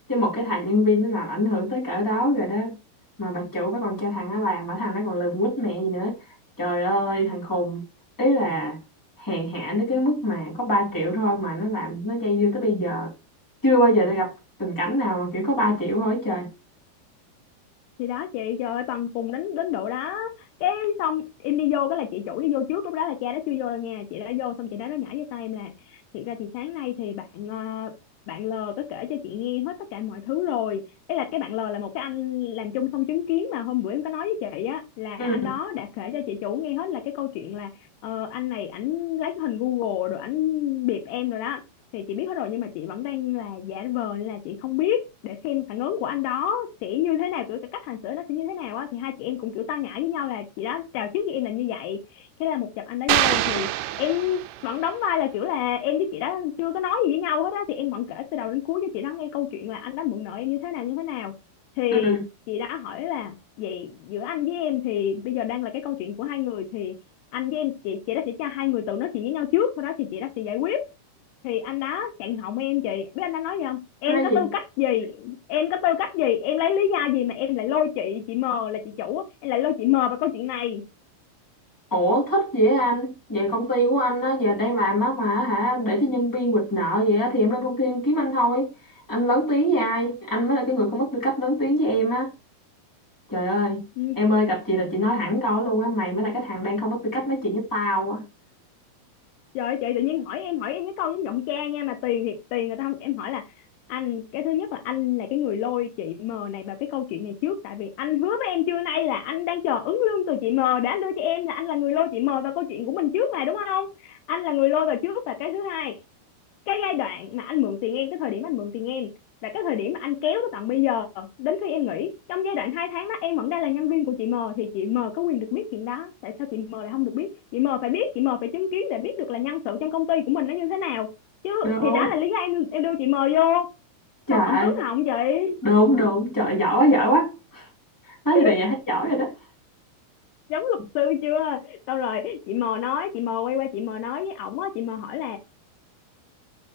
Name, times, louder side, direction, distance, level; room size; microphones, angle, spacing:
voice 1, 0.1-2.7 3.2-6.2 6.6-7.8 8.2-8.8 9.2-13.1 13.6-14.3 14.6-16.5 35.2-35.5 61.9-62.2 74.1-74.4 81.9-88.7 89.1-92.3 93.3-93.8 94.1-98.2 131.6-132.1 134.3-134.8 135.6-137.6 138.2-139.3, equal, 5° left, 2.5 m, -23 dB
voice 2, 18.0-20.3 20.6-25.7 26.1-27.9 28.3-30.8 31.1-37.7 38.0-41.6 41.9-53.7 54.0-61.3 61.8-62.2 62.5-67.0 67.3-70.9 71.4-80.8 94.0-94.2 99.5-103.4 103.9-116.0 116.7-119.1 119.4-131.1 131.4-133.7 134.3-135.6 138.4-138.5 140.5-145.4, left 11 dB, 85° left, 2.8 m, -27 dB
sound 1, 53.1-54.8, right 15 dB, 90° right, 2.7 m, -25 dB
6.5 x 4.4 x 4.2 m
omnidirectional pair, 4.8 m